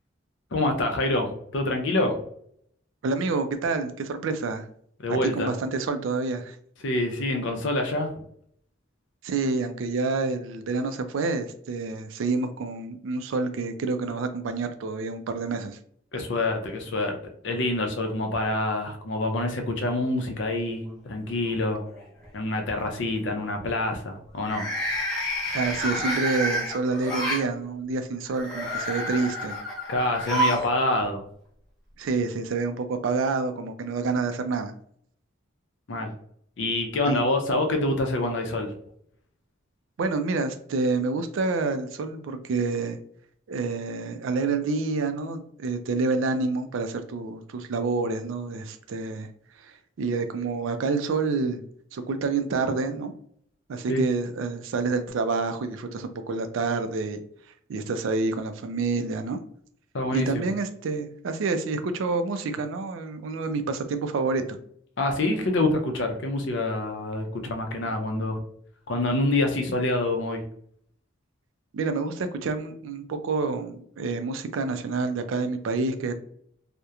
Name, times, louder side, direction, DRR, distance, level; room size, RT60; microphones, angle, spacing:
voice 1, 0.5-2.2 5.0-5.5 6.8-8.1 16.1-17.2 17.4-21.8 22.3-24.7 29.9-31.2 35.9-36.1 36.6-38.7 53.9-54.0 59.9-60.5 65.0-68.4 68.9-70.4, left 2 dB, 60° left, 4 dB, 0.5 m, -26 dB
voice 2, 3.0-4.7 5.1-6.6 9.2-15.8 25.5-29.6 32.0-34.7 37.1-37.2 40.0-43.0 43.5-49.3 49.6-51.6 51.9-53.1 53.7-57.2 57.7-59.4 60.1-64.6 71.7-76.1, right 3 dB, 70° right, 9 dB, 0.3 m, -28 dB
sound 1, 20.9-21.5 21.9-22.3 24.4-27.5 28.3-30.7 31.0-31.1 32.2-32.3, equal, ahead, 0.7 m, -29 dB
2.8 x 2.1 x 2.3 m, 0.64 s
head